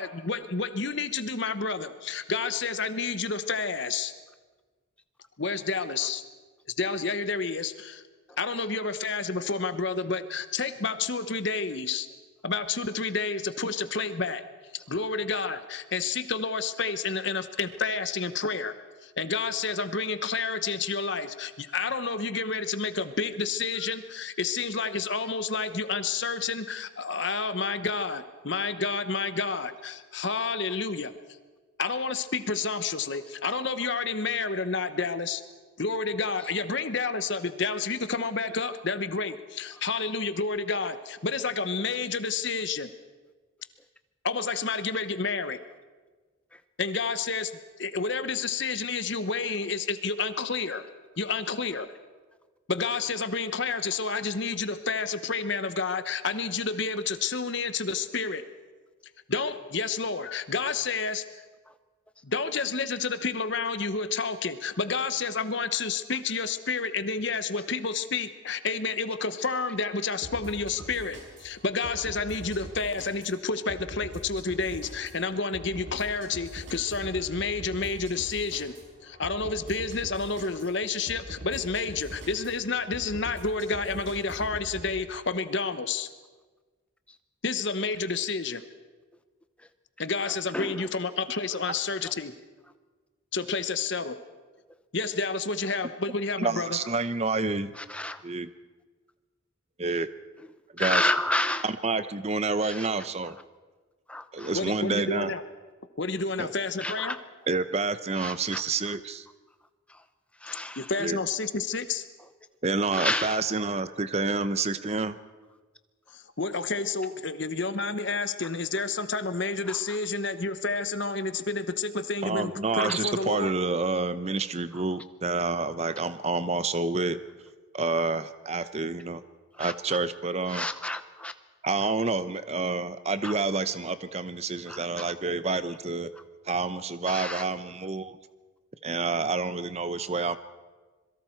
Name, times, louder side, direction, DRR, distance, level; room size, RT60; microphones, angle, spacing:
voice 1, 0.0-4.1 5.4-6.2 6.7-8.0 8.4-12.1 12.4-14.4 14.9-18.7 19.0-31.1 31.8-35.4 35.8-42.9 44.2-45.6 46.8-50.9 51.2-51.9 52.7-58.5 59.3-61.4 62.2-78.7 79.0-86.1 87.4-88.6 90.0-92.3 93.3-94.2 94.9-96.8 104.5-105.4 106.0-107.1 110.8-112.0 116.1-123.5, left 4 dB, 55° left, 11 dB, 1.0 m, -30 dB
voice 2, 8.3-8.7 46.5-46.6 61.7-61.8 87.1-87.2 89.6-89.7 90.3-90.9 92.0-92.1 97.7-98.2 100.8-101.7 102.6-102.9 103.2-103.3 104.1-104.6 106.8-107.2 108.1-109.0 109.9-110.0 110.3-110.9 112.9-113.4 119.7-120.0 122.7-123.0 124.7-124.8 125.9-126.0 128.1-128.2 129.5-130.0 130.5-131.3 133.2-133.4 134.7-135.1 137.1-137.5, left 1 dB, 5° left, 10 dB, 0.8 m, -32 dB
sound 1, 70.2-84.9, right 1 dB, 65° right, 5.6 m, -43 dB
voice 3, 96.4-97.7 98.2-98.5 99.8-100.1 100.7-101.0 101.6-103.4 104.3-105.3 106.4-106.5 107.5-109.3 111.0-111.2 112.6-115.2 122.2-127.2 127.7-129.2 129.6-130.6 131.6-136.1 136.5-138.2 138.8-140.4, right 3 dB, 30° right, 13 dB, 0.7 m, -28 dB
26.5 x 22.0 x 4.5 m, 1.3 s
head